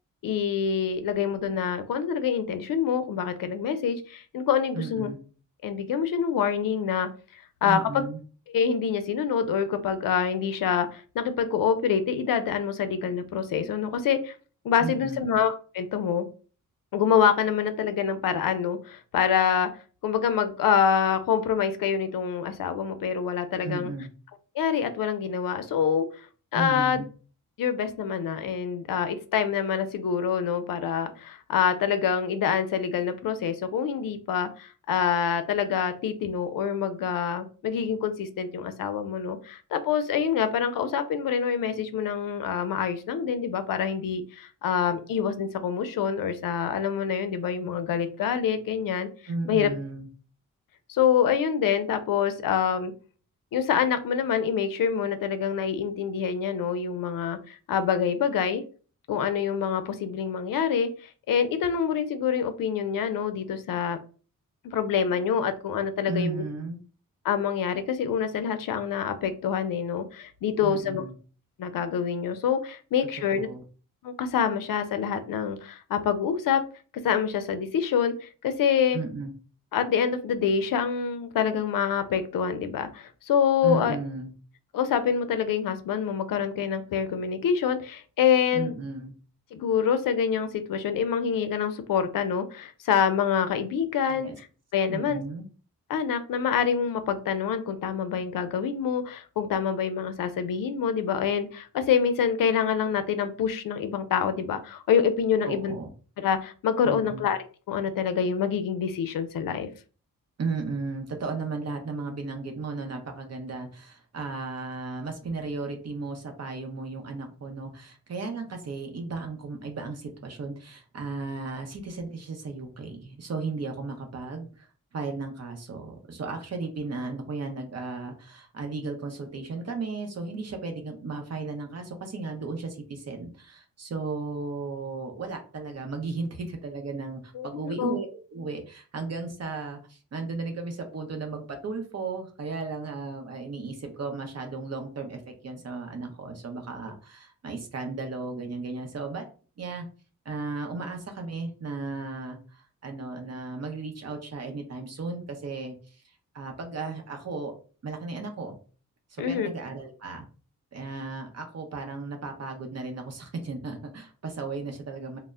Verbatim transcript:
Ilagay mo dun na kung ano talaga yung intensyon mo, kung bakit ka nag-message, and kung ano yung gusto mong Mm. and bigyan mo siya ng warning na, ah, kapag, Mm. eh, hindi niya sinunod or kapag, ah, hindi siya nakipag-cooperate, eh, idadaan mo sa legal na proseso 'no. Kasi base dun sa Mm. mga kuwento mo, gumawa ka naman na talaga ng paraan 'no, para kumbaga mag, ah, compromise kayo nitong asawa mo pero wala talagang Mm. nangyari at walang ginawa. So, ah, Mm. your best naman na and, ah, it's time naman na siguro 'no para, ah, talagang idaan sa legal na proseso kung hindi pa, ah, talaga titino or mag, ah, magiging consistent yung asawa mo 'no. Tapos ayun nga, parang kausapin mo rin or i-message mo ng, ah, maayos lang din 'di ba, para hindi, um, iwas din sa komosyon or sa alam mo na yun 'di ba, yung mga galit-galit ganyan, mahirap Mm. so ayun din tapos, um, yung sa anak mo naman i-make sure mo na talagang naiintindihan niya 'no, yung mga, ah, bagay-bagay, kung ano yung mga posibleng mangyari and itanong mo rin siguro yung opinyon niya 'no, dito sa problema niyo at kung ano talaga yung, Mhm. ah, mangyari kasi una sa lahat siya ang naaapektuhan, eh, 'no, dito sa mga Mm. na gagawin niyo. So, make sure na Totoo. kasama siya sa lahat ng, ah, pag-uusap, kasama siya sa desisyon kasi Mm. at the end of the day siya ang talagang maaapektuhan 'di ba? So, ay Mm. kausapin mo talaga yung husband mo, magkaroon kayo ng clear communication and Mm. siguro sa ganyang sitwasyon, eh, manghingi ka ng suporta 'no, sa mga kaibigan, Yes. kaya naman Mm. anak na maaari mong mapagtanungan kung tama ba yung gagawin mo, kung tama ba yung mga sasabihin mo 'di ba, and kasi minsan kailangan lang natin ng push ng ibang tao 'di ba, o yung opinyon ng ibang Oo. para magkaroon ng Mm. clarity kung ano talaga yung magiging decision sa life. Mm, totoo naman lahat ng mga binanggit mo 'no, napakaganda. Ah, mas pina-priority mo sa payo mo yung anak ko 'no. Kaya lang kasi iba ang kum iba ang sitwasyon, ah, citizen kasi siya sa U K. So, hindi ako makapag-file ng kaso. So, actually pinaano ko 'yan nag, ah, ah, legal consultation kami. So, hindi siya puwedeng ma-file-lan ng kaso kasi nga doon siya citizen. So, wala talaga, maghihintay ka talaga ng Hmm, pag-uwi, uwi, okey. uwi hanggang sa nandun na rin kami sa punto na magpa-Tulfo, kaya lang, ah, ah, iniisip ko masyadong long term effect 'yun sa anak ko. So, baka maiskandalo ganyan, ganyan. So, but yeah, ah, umaasa kami na ano, na mag-reach out siya anytime soon kasi, ah, 'pag, ah, ako malaki na yung anak ko, so pero Mhm. nag-aaral pa. Ah, ako parang napapagod na rin ako sa kanya na pasaway na siya talaga ma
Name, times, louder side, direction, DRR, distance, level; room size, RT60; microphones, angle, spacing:
voice 1, 0.2-5.1 5.6-8.0 8.5-14.4 14.6-16.3 16.9-19.7 20.0-23.9 24.6-26.3 26.5-27.0 27.6-49.1 49.5-49.7 50.9-52.9 53.5-58.6 59.1-60.9 61.3-64.0 64.7-66.4 67.2-71.0 71.6-73.5 74.0-76.6 77.0-79.0 79.7-84.0 84.7-88.7 89.5-94.5 94.7-95.2 95.9-105.8 106.2-107.4 107.7-109.7 137.3-138.0 159.2-159.5, left 7 dB, 65° left, 10 dB, 0.5 m, -26 dB
voice 2, 4.7-5.2 7.6-8.2 14.8-15.3 23.6-24.1 26.5-27.1 49.3-50.1 66.1-66.8 70.6-71.1 73.2-73.6 78.9-79.3 83.6-84.3 88.5-89.1 94.1-94.3 94.9-95.5 105.4-105.9 106.8-107.2 110.4-124.7 124.9-149.2 149.6-149.9 150.2-156.0 156.3-157.5 157.8-158.6 159.1-160.3 160.7-165.2, right 3 dB, 45° right, 4 dB, 0.7 m, -35 dB
2.1 x 2.0 x 3.5 m, 0.38 s
cardioid pair, 65°, 35 cm